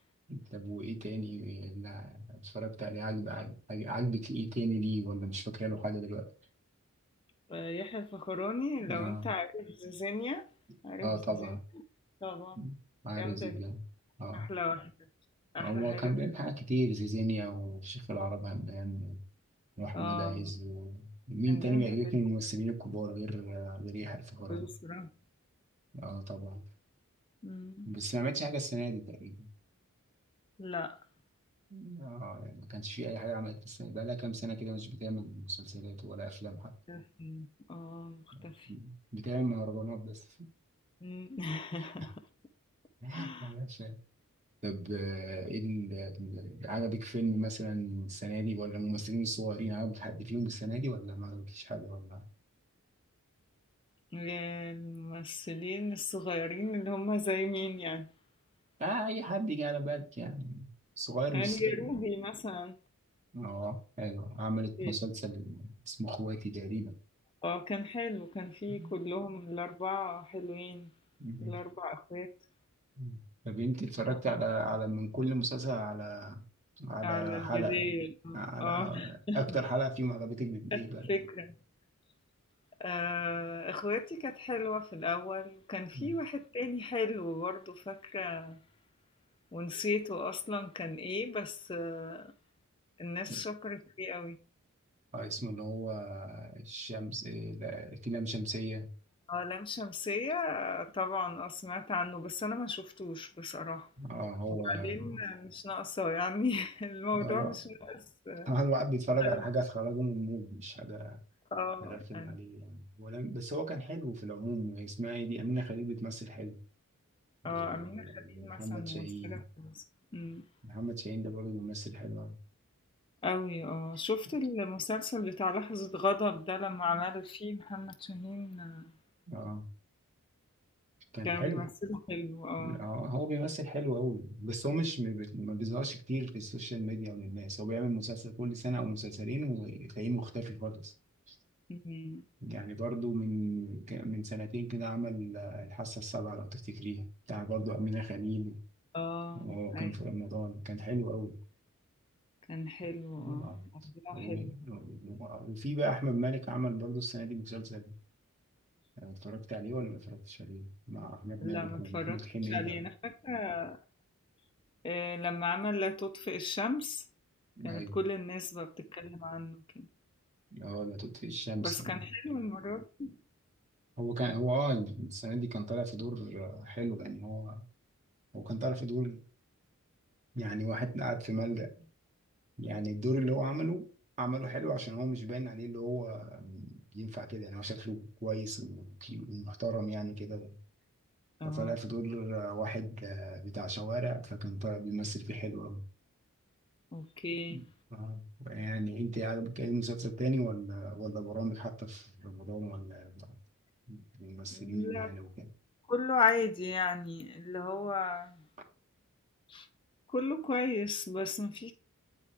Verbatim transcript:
طب وايه تاني يعني اتفرجت عليه؟ عجب عجب- عجبك ايه تاني ليه ولا مش فاكره له حاجه دلوقتي؟ آه، يحيى الفخراني، لو انت اه. عارف زيزينيا. عارف اه زيزينيا؟ طبعا. طبعا. عارف جامدة دي. زيزان. اه. أحلى واحدة. أحلى هو حاجة كان بيعمل في. حاجات كتير، زيزينيا والشيخ العرب همدان واحمد اه. عز. ومين كان تاني بيعمل بيعجبك حاجات من الممثلين الكبار غير غير يحيى الفخراني؟ كويسة. اه طبعا. مم. بس ما عملتش حاجه السنه دي تقريبا. لا. اه يعني ما كانش في اي حاجه عملت السنه، بقى لها كام سنه كده مش بتعمل مسلسلات ولا افلام حتى. مختفي. اه، مختفي. بتعمل مهرجانات بس. مم. ملهاش. طب آه، ايه ال- ال- عجبك فيلم مثلا السنه دي ولا الممثلين الصغيرين عجبك حد فيهم السنه دي ولا ما عجبكش حاجه ولا؟ الممثلين الصغيرين اللي هم زي مين يعني؟ اه اي حد يجي على بالك يعني، صغير مش يعني صغير. روبي مثلا. اه حلو، عملت مسلسل اسمه اخواتي تقريبا. اه، كان حلو، كان فيه كلهم الأربعة حلوين. مم. الأربع أخوات. طب انت اتفرجتي على على من كل مسلسل على على على حلقة، البداية. اه. على اكتر حلقة فيهم عجبتك بايه بقى؟ فكرة. آه، اخواتي كانت حلوة في الأول، وكان في واحد تاني حلو برضه، فاكرة. ونسيته أصلا كان ايه، بس آه الناس اس- شكرت فيه قوي. آه، اسمه اللي هو الشمس، لا، في لام شمسية. اه، لام شمسية. آه، طبعا اه سمعت عنه، بس أنا ما شفتوش بصراحة. اه هو. وبعدين آه، مش ناقصة يعني. الموضوع هو مش ناقص. هو الواحد بيتفرج على حاجة تخرجه من المود، مش حاجة اه ترخم يعني. عليه يعني، ولا بس هو كان حلو في العموم. اسمها ايه دي، أمينة خليل بتمثل حلو. اه، أمينة خليل مثلا ومحمد ممثلة شاهين. كويسة. أمم. محمد شاهين ده برضه ممثل حلو. أوي. اه، شفت المسلسل بتاع لحظة غضب ده لما عملوا فيه محمد شاهين؟ آه، اه كان كانوا حلو. بيمثلوا حلو. اه. اه هو بيمثل حلو قوي، بس هو مش ما بيظهرش كتير في السوشيال ميديا وللناس. هو بيعمل مسلسل كل سنة أو مسلسلين وتلاقيه مختفي خالص. أمم. يعني برضو من ك- من سنتين كده عمل آه، الحاسة السابعة لو تفتكريها، بتاع برضو أمينة خليل. اه، وهو كان في أيوة. رمضان، كان حلو قوي. كان حلو. اه، آه. تمثيلها و- حلو. و- وفي بقى أحمد مالك عمل برضو السنة دي مسلسل، آه، اتفرجت عليه ولا ما اتفرجتش عليه؟ مع أحمد لا، ما مالك ومحمود اتفرجتش عليه. حميدة. أنا فاكرة آه، لما عمل لا تطفئ الشمس، كانت أيوه. كل الناس بقى بتتكلم عنه كده. اه لا تطفئ الشمس. بس كان حلو المرة دي. هو كان هو اه السنة دي كان طالع في دور آه، حلو يعني. هو هو كان طالع في دور يعني واحد قاعد في ملجأ. يعني الدور اللي هو عمله عمله حلو عشان هو مش باين عليه اللي هو ينفع كده يعني. هو شكله كويس وكي- ومحترم يعني كده. فطلع اه. في دور آه، واحد آه، بتاع شوارع، فكان طالع بيمثل فيه حلو أوي. اوكي. آه. يعني انت عجبك اي مسلسل تاني ولا ولا برامج حتى في رمضان ولا الممثلين لا، يعني وكده؟ كله عادي يعني، اللي هو كله كويس، بس مفيش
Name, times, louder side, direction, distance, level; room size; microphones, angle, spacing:
voice 1, 0.3-6.3 8.8-9.3 11.0-11.6 12.5-12.8 13.0-13.8 14.2-14.5 15.6-19.2 19.8-24.7 25.9-26.6 27.8-29.5 31.7-36.7 38.7-40.2 41.8-41.9 43.0-44.0 44.6-52.2 58.8-60.7 61.0-62.0 63.3-67.0 68.7-68.9 71.2-71.6 73.0-76.4 76.8-77.9 78.3-81.1 85.9-86.2 93.3-93.4 95.1-98.9 104.0-105.1 107.2-107.6 108.5-111.2 111.9-116.6 117.4-119.4 120.6-122.4 126.8-127.0 129.3-129.7 131.1-131.6 132.6-140.9 141.3-141.4 142.4-148.6 149.3-151.4 153.2-153.6 154.1-157.9 159.0-162.8 167.6-168.0 170.5-171.9 174.0-177.6 178.3-179.2 180.3-181.7 182.6-183.9 184.2-190.6 191.4-195.8 197.5-197.6 197.9-203.3 203.9-205.5, right 1 dB, 30° right, 1.3 m, -36 dB
voice 2, 7.5-10.4 10.8-11.6 12.2-12.6 13.2-13.6 14.3-14.9 15.5-16.1 19.9-20.5 21.5-21.8 24.5-25.1 27.4-27.9 30.6-31.0 36.9-38.7 41.0-42.2 43.1-43.5 54.1-58.1 61.3-62.7 64.8-64.9 67.4-70.9 71.4-72.3 77.0-79.6 80.7-81.5 82.8-88.6 89.5-92.3 93.0-94.4 99.3-103.9 104.5-108.5 109.2-109.4 111.5-112.4 117.4-119.8 120.1-120.4 123.2-128.9 131.2-132.8 141.7-142.2 148.9-149.5 149.7-149.9 152.5-154.7 161.4-162.2 162.5-163.8 164.8-167.0 167.6-169.9 171.6-173.2 191.4-191.7 196.9-197.7 204.5-205.1 205.9-208.4 209.5-209.7 210.1-211.7, left 3 dB, 20° left, 0.4 m, -36 dB
8.4 x 5.0 x 3.3 m
head